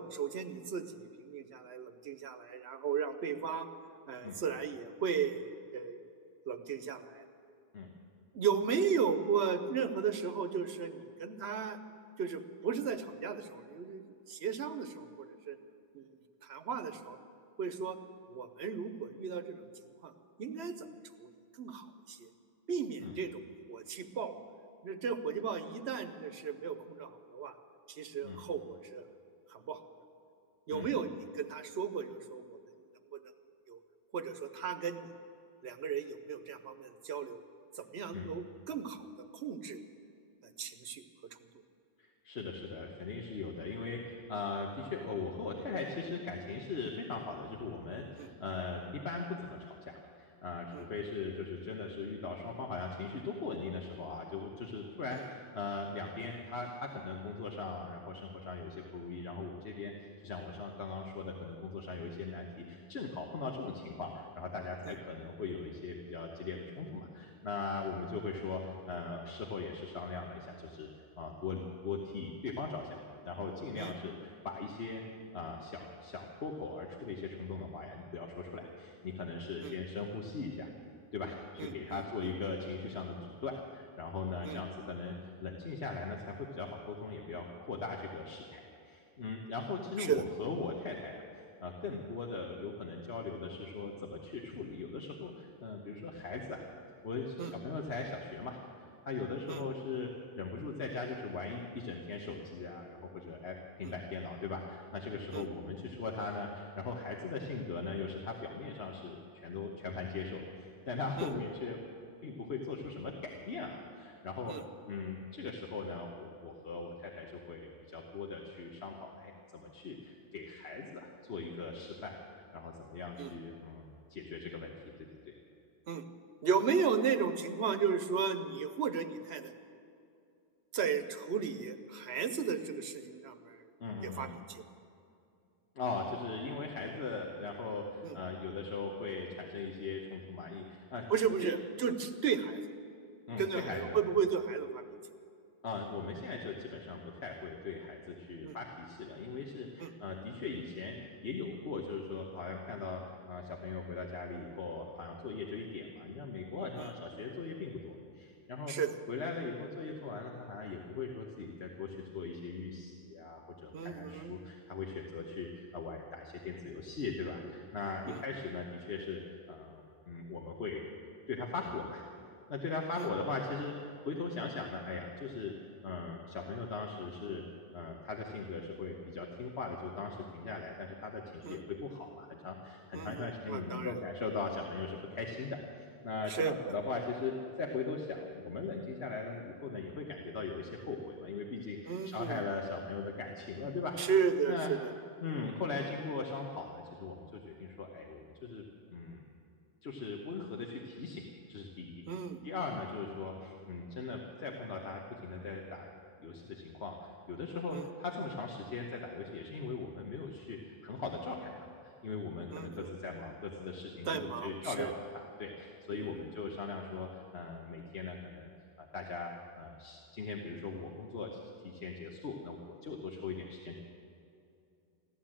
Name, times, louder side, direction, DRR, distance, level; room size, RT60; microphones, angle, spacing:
voice 1, 0.0-3.7 4.1-6.0 6.5-7.2 8.3-11.8 12.2-15.6 15.9-16.1 16.4-17.2 17.6-18.0 18.3-19.7 20.0-20.1 20.4-20.9 21.2-21.3 21.6-22.3 22.7-23.3 23.7-24.4 24.8-27.5 27.9-29.0 29.5-29.8 30.7-32.6 33.1-33.2 33.7-33.8 34.1-35.1 35.6-37.4 37.8-39.8 40.4-41.0 48.2-48.3 50.7-50.9 55.1-55.3 64.8-64.9 73.8-74.0 79.6-79.7 81.6-82.3 84.4-84.6 90.0-90.2 97.4-97.5 99.5-99.6 103.8-103.9 105.3-105.5 111.2-111.3 114.5-114.6 123.2-123.3 125.9-126.1 126.4-129.5 130.7-133.7 134.0-134.6 138.0-138.2 141.1-142.7 143.4-144.9 148.4-148.6 149.8-149.9 156.8-156.9 158.7-159.0 163.7-164.3 168.1-168.2 173.0-173.1 181.4-181.6 182.9-183.9 186.3-186.7 191.9-192.4 194.0-194.8 202.1-202.4 207.7-207.8 212.5-212.9 214.0-214.9 215.9-216.3, right 6 dB, 85° right, 10 dB, 1.1 m, -35 dB
voice 2, 42.0-70.9 71.2-73.0 73.2-75.0 75.3-80.7 81.1-96.6 97.0-100.1 100.4-111.8 112.2-114.6 114.9-122.2 122.5-124.7 125.0-125.3 133.8-134.3 135.8-141.1 141.4-141.5 143.3-144.0 145.6-158.8 159.1-170.8 171.3-172.0 172.5-175.6 175.8-177.4 177.7-194.0 194.5-194.7 195.2-198.6 198.9-199.2 199.8-202.0 202.4-205.9 206.2-218.5 218.8-223.9, left 4 dB, 85° left, 1 dB, 1.4 m, -40 dB
15.5 x 11.5 x 7.5 m, 2.5 s
omnidirectional pair, 1.1 m